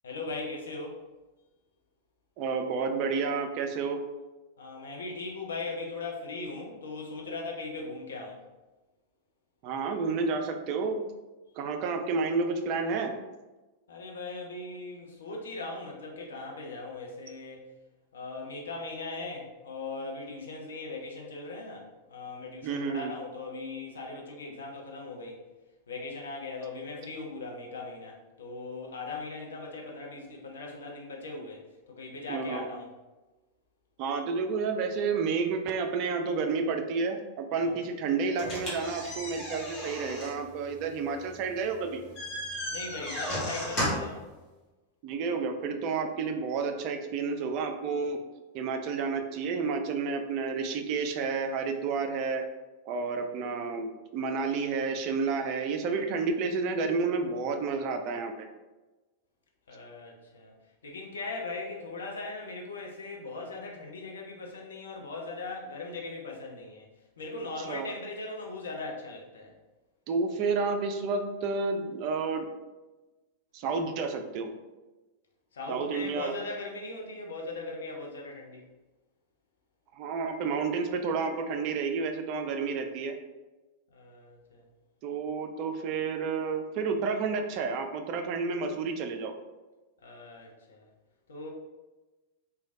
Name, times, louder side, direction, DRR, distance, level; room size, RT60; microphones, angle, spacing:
voice 1, 0.0-1.0 4.6-8.4 13.9-17.7 18.1-25.4 25.9-31.6 31.9-32.9 37.5-37.9 42.7-44.2 59.7-60.5 60.8-66.9 67.2-69.5 75.5-78.6 83.9-84.6 90.0-90.9 91.3-91.5, left 3 dB, 65° left, -1 dB, 0.6 m, -39 dB
voice 2, 2.4-4.0 9.6-11.0 11.6-13.1 22.6-23.1 32.3-32.7 34.0-42.0 45.0-48.2 48.5-52.4 52.9-58.5 67.7-67.8 70.1-72.5 73.5-74.5 75.7-76.3 79.9-83.2 85.0-89.3, right 4 dB, 40° right, 5 dB, 0.3 m, -30 dB
sound 1, 38.4-44.2, equal, 25° left, 1.2 m, -35 dB
3.1 x 2.3 x 2.5 m, 1.2 s
figure-of-eight pair, 90°, 0 cm